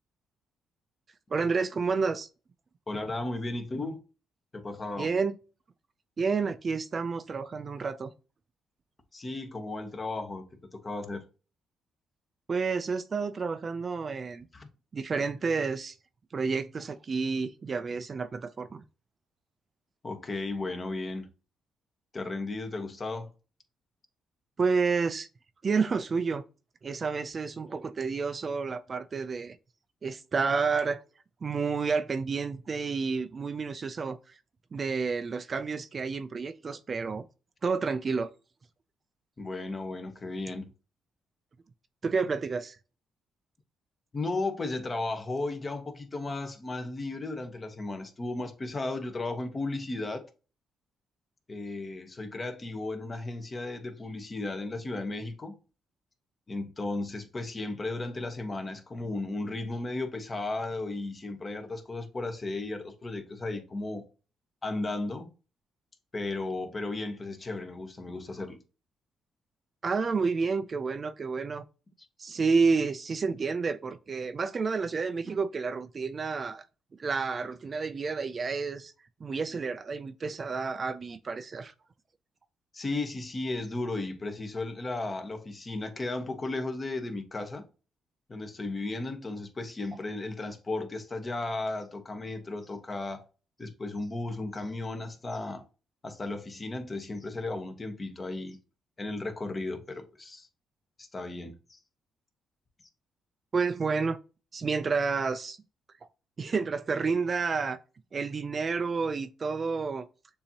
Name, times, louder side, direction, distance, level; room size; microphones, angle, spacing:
voice 1, 1.3-2.3 5.0-5.3 6.2-8.1 12.5-14.5 14.9-16.0 16.3-18.8 24.6-25.3 25.6-26.4 26.8-29.6 30.0-31.0 31.4-34.2 34.7-37.2 37.6-38.3 42.0-42.8 69.8-71.6 72.2-76.6 77.0-78.9 79.2-81.7 103.5-104.2 104.5-105.6 106.4-107.8 108.1-110.1, right 4 dB, 40° right, 0.4 m, -30 dB
voice 2, 2.9-4.0 4.5-5.1 9.1-10.4 10.7-11.2 14.5-14.7 20.0-21.3 22.1-23.3 39.4-40.7 44.1-50.2 51.5-55.6 56.5-64.0 64.6-65.3 66.1-68.6 82.7-87.6 88.3-93.2 93.6-95.6 96.0-98.6 99.0-100.5 101.0-101.8, left 2 dB, 30° left, 1.0 m, -35 dB
6.8 x 2.8 x 2.8 m
cardioid pair, 90°, 0 cm